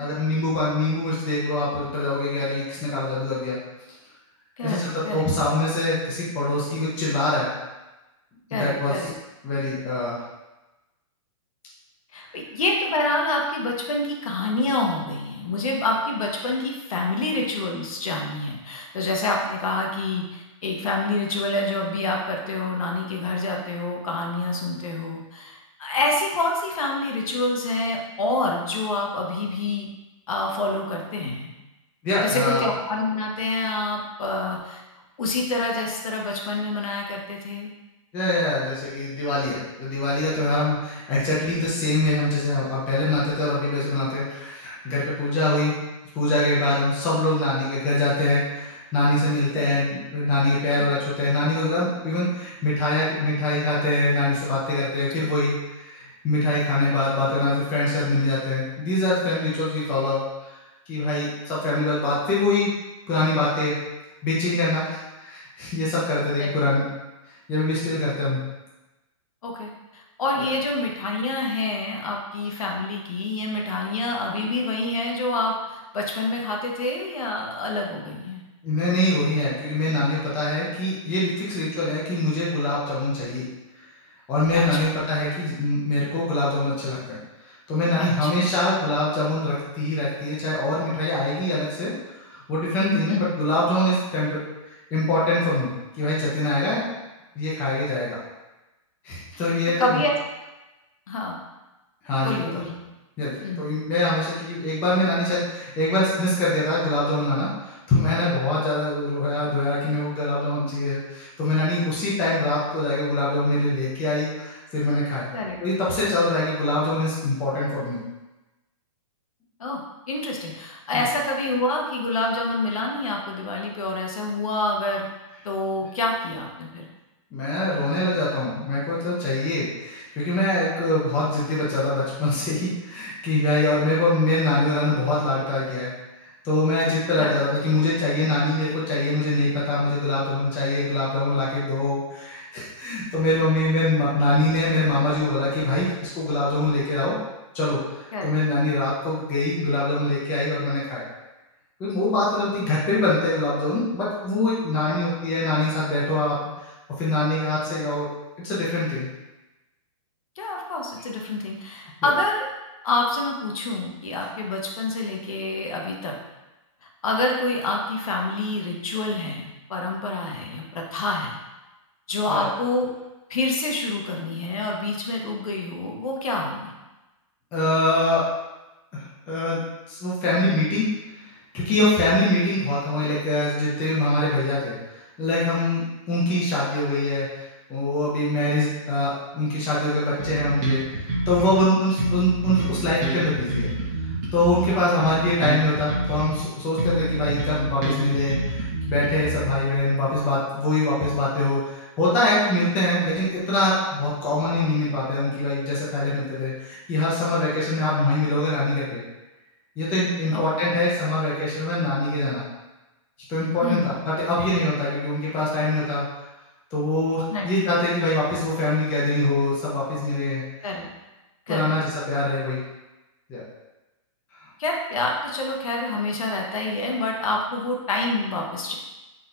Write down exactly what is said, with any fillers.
अगर नींबू पानी नींबू मिर्च देख लो आप डर जाओगे कि यार किसने काम जादू कर दिया। ऐसे तो आप सामने से किसी पड़ोसी को चिल्ला रहा है, that was very uh, ये तो बहरहाल आपकी बचपन की कहानियाँ हो गई हैं। मुझे आपकी बचपन की फैमिली रिचुअल्स जाननी है। तो जैसे आपने कहा कि एक फैमिली रिचुअल है जो अभी आप करते हो, नानी के घर जाते हो, कहानियाँ सुनते हो। ऐसी कौन-सी फैमिली रिचुअल्स हैं और जो आप अभी भी अ, फ़ॉलो करते हैं? yeah, जैसे कोई uh, त्योहार मनाते हैं आप अ, उसी तरह जिस तरह बचपन में मनाया करते थे? या या जैसे कि दिवाली है, तो दिवाली का त्योहार हम एग्ज़ैक्टली द सेम वे हम जैसे हम हम पहले मनाते थे और अभी भी वैसे मनाते हैं। घर पे पूजा हुई, पूजा के बाद हम सब लोग नानी के घर जाते हैं, नानी से मिलते हैं, नानी के पैर वगैरह छूते हैं, नानी को एकदम इवन मिठाइयाँ मिठाई खाते हैं, नानी से बातें करते हैं, फिर वही मिठाई खाने के बाद बातें बनाते फ्रेंड्स के साथ मिल जाते हैं। These are family rituals we follow कि भाई सब फैमिली के साथ बात फिर वही पुरानी बातें, बेचिंग करना ये सब करते थे पुराने, ये भी स्टिल करते हैं हम। ओके। और ये जो मिठाइयाँ हैं आपकी फैमिली की, ये मिठाइयाँ अभी भी वही हैं जो आप बचपन में खाते थे या अलग हो गई हैं? मैं नहीं वही है क्योंकि मेरी नानी को पता है कि ये फिक्स रिचुअल है कि मुझे गुलाब जामुन चाहिए और मेरे नानी अच्छा, को पता है कि मेरे को गुलाब जामुन अच्छे लगते हैं। तो मेरी नानी अच्छा, हमेशा गुलाब जामुन रखती ही रखती है, चाहे और मिठाई आएगी अलग से, वो डिफरेंट थिंग है but gulab jamun is important for me कि भाई जतिन आएगा, ये खा के जाएगा। तो तो ये कभी ऐस हाँ, हाँ जी, बोलिए, बताओ। बोलिए। यस, हुँ, तो मैं हमेशा क्योंकि एक बार मेरी नानी शायद एक बार मिस कर दिया था गुलाब जामुन खाना, तो मैंने बहुत ज़्यादा रोया-धोया कि मेरे को गुलाब जामुन चाहिए। तो मेरी नानी उसी टाइम रात को जाके गुलाब जामुन मेरे लिए लेके आई, फिर मैंने खाए। करेक्ट। तो ये तब से चल रहा है कि gulab jamun is important for me. Oh! Interesting. ऐसा कभी हुआ कि गुलाब जामुन मिला नहीं आपको दिवाली पे और ऐसा हुआ अगर तो क्या किया आपने फिर? मैं रोने लग जाता हूँ, मेरे को तो चाहिए क्योंकि मैं एक बहुत ज़िद्दी बच्चा था बचपन से ही कि भाई और मेरे को मेरे नानी वाला ने बहुत लाड प्यार किया है। तो मैं जिद पे लग जाता था कि मुझे चाहिए नानी मेरे को चाहिए, मुझे नहीं पता मुझे गुलाब जामुन चाहिए, गुलाब जामुन लाके दो। तो मेरी मम्मी मेरी म नानी ने मेरे मामा जी को बोला कि भाई इसको गुलाब जामुन लेके आओ, चलो। तो करेक्ट। मेरी नानी रात को गई, गुलाब जामुन लेके आई और मैंने खाए। फिर वो बात अलग थी, घर पे भी बनते हैं गुलाब जामुन बट वो एक नानी होती है, नानी के साथ बैठो आप और फिर नानी के हाथ से खाओ, इट्स अ डिफरेंट थिंग। या of course it's a different thing. अगर आपसे मैं पूछूं कि आपके बचपन से लेके अभी तक अगर कोई आपकी फैमिली रिचुअल है, परंपरा है या प्रथा है जो या आपको फिर से शुरू करनी है और बीच में रुक गई हो, वो क्या होगी? अ अ, वो फैमिली मीटिंग क्योंकि ये फैमिली मीटिंग बहुत हमारे लाइक जितने भी हमारे भैया थे, लाइक हम उनकी शादी हो गई है, वो अभी मैरिज अ, उनकी शादी हो गए, बच्चे हैं उनके, तो वो उन उन उन उन उस लाइफ पे बिज़ी है। तो उनके पास हमारे लिए टाइम नहीं होता, तो हम सो सोचते थे कि भाई कब वापस मिले, बैठे सब भाई-बहन वापस बात वही वापस बातें हो। होता है कि मिलते हैं लेकिन इतना बहुत कॉमनली नहीं मिल पाते हम कि भाई जैसे पहले मिलते थे, कि हर समर वैकेशन में आप वहीं मिलोगे नानी घर पे। ये तो ओके। इम्पोर्टेंट है समर वैकेशन में नानी के जाना, तो इम्पोर्टेंट था। हम्म। बट अब ये नहीं होता क्योंकि उनके पास टाइम नहीं होता, तो वो ये चाहते हैं कि भाई वापस वो फैमिली गैदरिंग हो, सब वापस मिले, करेक्ट, पुराना करेक्ट। जैसा प्यार रहे वही। या खैर प्यार तो चलो खैर हमेशा रहता ही है बट आपको वो टाइम वापस चाहिए।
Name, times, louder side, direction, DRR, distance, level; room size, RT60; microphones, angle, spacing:
voice 1, 0.0-3.6 4.6-7.5 8.5-9.0 9.4-10.2 32.0-32.6 38.1-45.7 46.1-60.5 60.9-62.7 63.1-63.8 64.2-66.8 67.5-68.4 70.4-70.5 78.6-83.4 84.3-87.2 87.4-91.9 92.2-94.4 94.9-95.7 96.0-96.8 97.4-98.2 99.0-100.0 102.0-102.4 103.2-115.3 115.6-118.0 120.9-121.1 127.3-135.9 136.4-147.1 147.5-151.0 151.8-156.4 157.0-158.1 158.4-159.1 162.0-162.1 172.3-172.5 177.5-178.2 178.9-179.6 179.9-180.8 181.5-185.8 186.1-187.3 187.7-193.7 194.3-209.0 209.8-212.4 213.3-216.0 216.7-220.4 221.5-222.6 223.3-223.4, left 2 dB, 10° left, -7 dB, 0.4 m, -24 dB
voice 2, 4.6-5.2 6.7-6.8 8.5-9.1 12.1-29.9 30.3-31.5 32.2-34.8 35.2-37.7 49.5-49.7 50.8-50.9 66.4-66.5 69.4-78.4 84.5-84.9 88.0-88.4 93.1-93.2 99.3-99.4 99.8-100.2 101.1-101.4 102.2-102.8 103.4-103.7 115.3-115.6 119.6-119.8 120.1-125.1 125.4-126.9 137.2-137.3 148.1-148.3 160.4-162.5 162.8-166.2 167.0-171.4 172.1-172.9 173.3-176.7 202.6-202.7 210.3-210.4 213.6-213.9 217.3-217.5 220.6-220.9 221.5-221.7 224.6-228.8, left 2 dB, 80° left, 0 dB, 1.0 m, -27 dB
Bass guitar, 190.2-191.6 192.0-196.4 196.8-199.8, right 2 dB, 30° right, 0.9 m, -27 dB
4.0 x 2.6 x 4.3 m, 1.0 s
hypercardioid pair, 175°, 18 cm